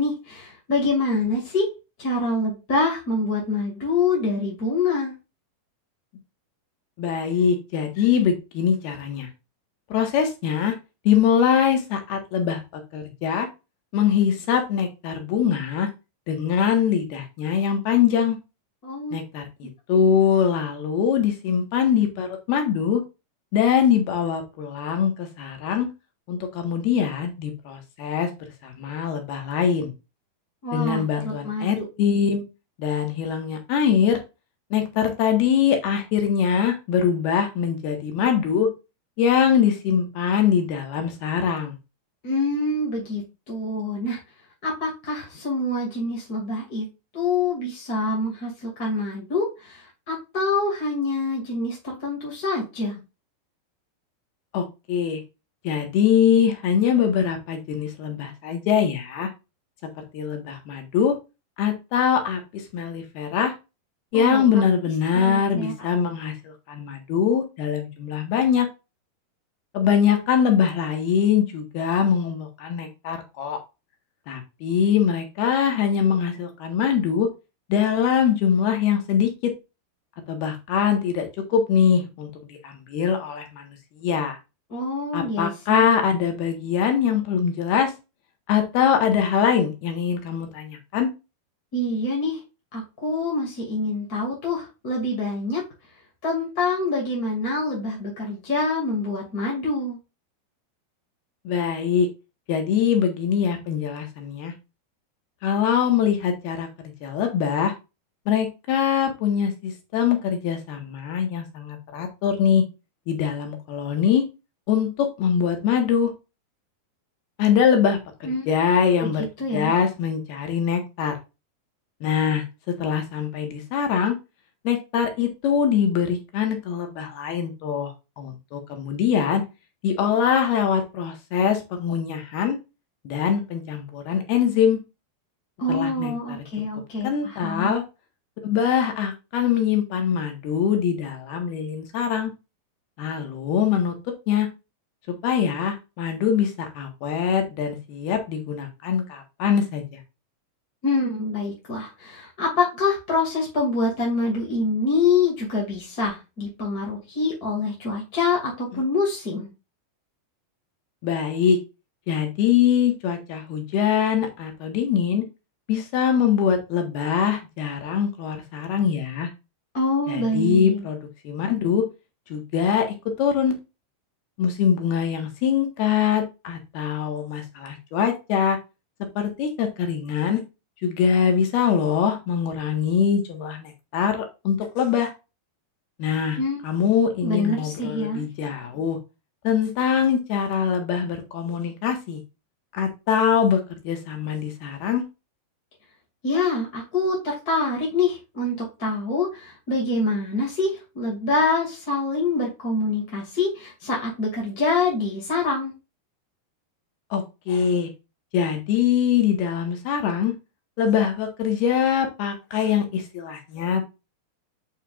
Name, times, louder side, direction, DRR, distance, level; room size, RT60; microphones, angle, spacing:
voice 1, 0.0-1.7 2.0-5.1 18.8-19.2 30.6-31.8 42.2-44.2 44.6-46.9 47.1-52.9 64.1-64.4 65.1-65.7 84.7-85.9 91.7-92.4 92.7-95.6 96.2-100.0 118.2-118.4 119.0-119.1 119.4-119.7 135.6-137.8 150.8-159.5 169.7-170.8 186.4-186.6 187.2-188.2 196.2-205.7, left 3 dB, 30° left, -2 dB, 2.2 m, -25 dB
voice 2, 7.0-9.3 9.9-10.8 11.1-13.5 13.9-15.9 16.3-18.4 19.1-23.0 23.5-25.9 26.3-28.3 28.6-29.9 30.7-32.4 32.8-34.2 34.7-38.7 39.2-41.8 54.5-55.2 55.7-59.3 60.0-61.2 61.6-63.5 64.1-68.7 69.7-73.6 74.3-77.3 77.7-79.5 80.3-84.4 85.1-87.9 88.5-91.1 101.5-102.1 102.5-104.5 105.4-106.7 107.0-107.7 108.3-112.6 113.1-114.3 114.7-116.1 117.4-119.2 119.5-121.1 122.0-122.4 122.8-124.2 124.7-129.4 129.8-132.6 133.1-134.8 135.7-136.4 137.0-137.8 138.4-142.3 143.0-144.0 144.3-144.5 145.1-150.0 158.7-158.8 161.0-161.6 162.1-165.2 165.7-169.3 170.1-171.0 171.3-171.9 172.3-172.9 173.2-173.6 174.4-178.6 179.2-180.4 180.8-185.1 186.0-186.4 186.6-189.0 189.5-192.2 192.7-195.0 207.1-207.9 208.3-210.3 210.8-213.9, left 8 dB, 75° left, 4 dB, 3.5 m, -23 dB
8.8 x 5.6 x 2.5 m, 0.27 s
omnidirectional pair, 4.6 m